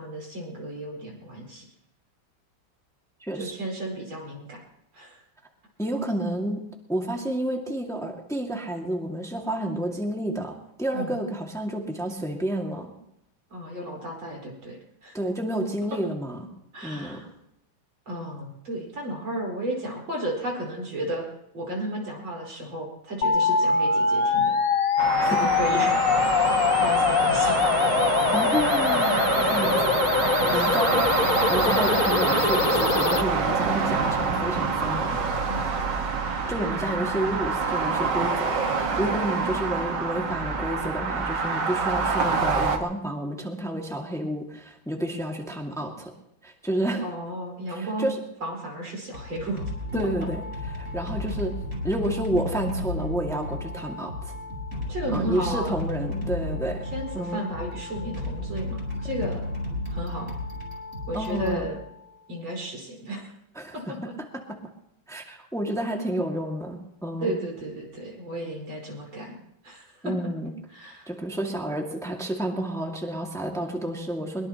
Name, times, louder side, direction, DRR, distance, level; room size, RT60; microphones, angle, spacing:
voice 1, 0.0-1.6 3.4-4.6 4.9-5.2 10.9-11.2 13.5-15.1 16.7-17.3 18.1-21.3 21.5-24.5 25.2-26.0 26.5-27.7 30.3-31.0 31.3-31.5 35.5-35.7 47.0-48.1 48.4-49.7 54.9-55.8 56.9-59.4 59.9-60.4 61.1-61.8 62.3-63.2 67.2-69.4 69.6-70.1 70.7-71.1, right 1 dB, 90° right, -2 dB, 5.3 m, -33 dB
voice 2, 3.2-3.5 5.8-12.9 15.1-16.4 16.8-17.2 25.2-25.4 28.3-29.8 30.2-35.2 36.3-46.1 46.4-47.0 47.7-48.2 49.9-51.6 51.8-54.3 55.1-56.9 57.1-57.4 61.1-61.7 63.5-63.7 64.3-64.6 65.1-67.3 70.0-70.5 71.1-74.5, right 1 dB, ahead, 1 dB, 1.8 m, -30 dB
sound 1, 23.2-33.2, left 7 dB, 60° left, 1.0 m, -24 dB
sound 2, 25.0-42.8, right 4 dB, 65° right, 2.1 m, -25 dB
sound 3, 49.1-62.2, left 2 dB, 40° right, 5.4 m, -33 dB
22.5 x 22.0 x 2.9 m, 0.78 s
omnidirectional pair, 2.1 m